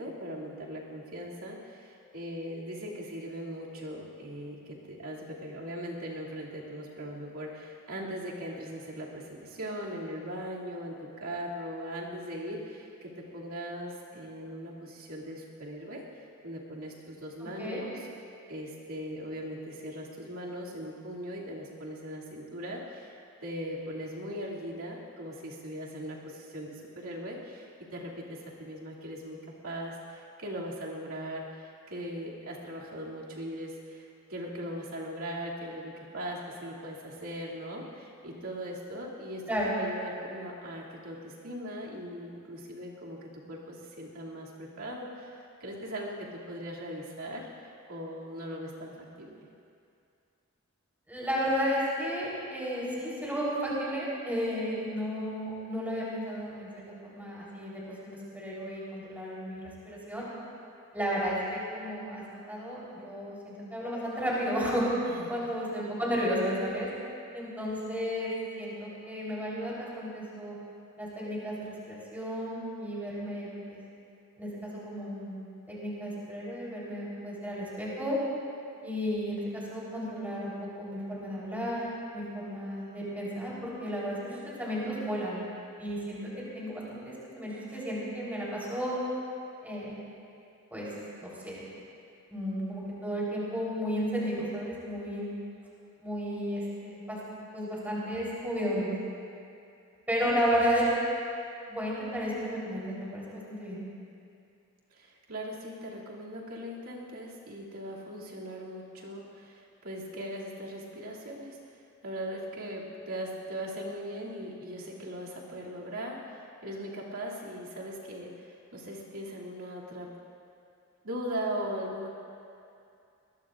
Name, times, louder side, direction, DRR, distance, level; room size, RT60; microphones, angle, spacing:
voice 1, 0.0-18.1 18.5-23.1 23.4-29.4 29.6-49.5 65.1-65.4 100.2-100.4 104.9-111.8 112.0-120.1 121.0-122.1, equal, 70° right, -5 dB, 2.7 m, -39 dB
voice 2, 51.1-60.3 60.9-64.9 65.3-66.9 67.3-68.3 68.6-70.6 71.0-71.6 71.9-73.8 74.4-75.4 75.7-78.2 78.8-85.4 85.8-88.9 89.6-89.9 90.7-90.9 91.2-91.6 92.3-95.3 96.0-97.2 97.5-98.9 100.1-100.8 101.7-103.8, equal, 10° right, -7 dB, 3.8 m, -33 dB
22.0 x 20.5 x 2.5 m, 2.6 s
head